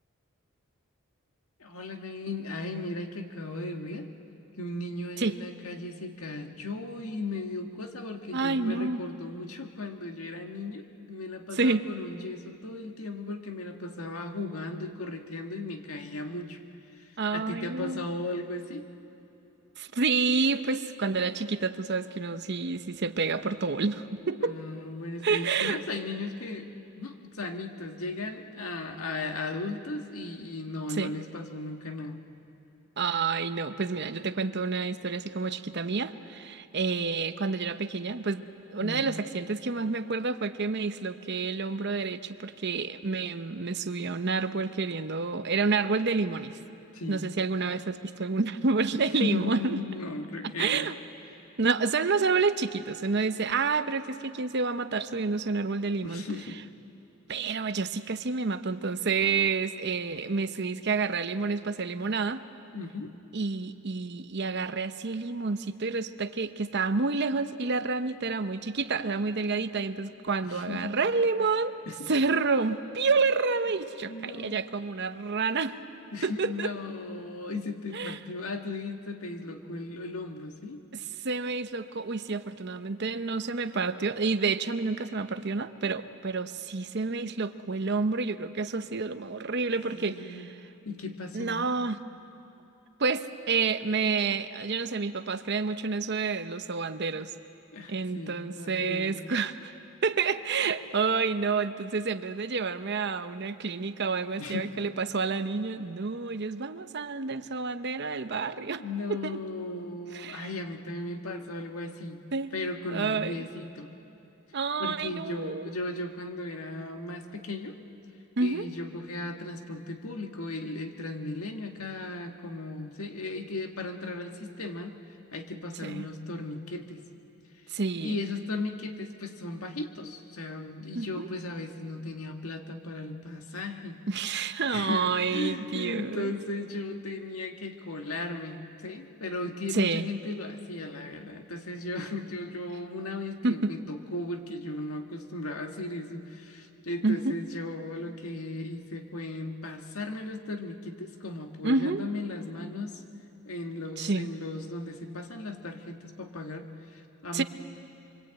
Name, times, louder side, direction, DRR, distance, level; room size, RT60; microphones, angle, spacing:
voice 1, 1.6-4.1 4.6-16.6 16.9-18.8 24.4-26.7 27.0-32.2 38.8-39.1 46.9-47.2 49.1-50.9 56.0-56.6 62.7-63.2 70.4-71.0 71.9-72.0 74.1-74.7 76.1-80.8 89.7-90.5 90.9-91.6 97.7-99.2 104.4-104.7 108.8-112.2 112.5-113.9 114.8-117.8 118.4-127.0 127.7-134.0 134.7-153.0 153.5-157.4, left 2 dB, 80° left, 4 dB, 1.7 m, -36 dB
voice 2, 8.3-9.0 11.5-11.9 17.2-18.1 19.8-24.5 25.2-25.8 30.9-31.1 33.0-38.4 38.7-46.6 47.1-49.8 50.4-51.0 51.6-56.2 57.3-62.4 63.3-71.8 72.1-75.7 76.2-76.7 77.9-78.2 81.2-90.5 91.3-92.0 93.0-97.3 97.9-99.7 100.0-108.8 109.1-109.4 110.1-110.5 112.3-112.5 112.9-113.5 114.5-115.7 118.4-118.7 125.8-126.1 127.7-128.2 130.9-131.3 134.1-136.3 139.7-140.1 143.4-143.7 147.0-147.4 151.6-152.0 154.0-154.3 157.3-157.4, right 4 dB, 50° right, 11 dB, 0.8 m, -29 dB
25.0 x 24.0 x 8.9 m, 2.8 s
head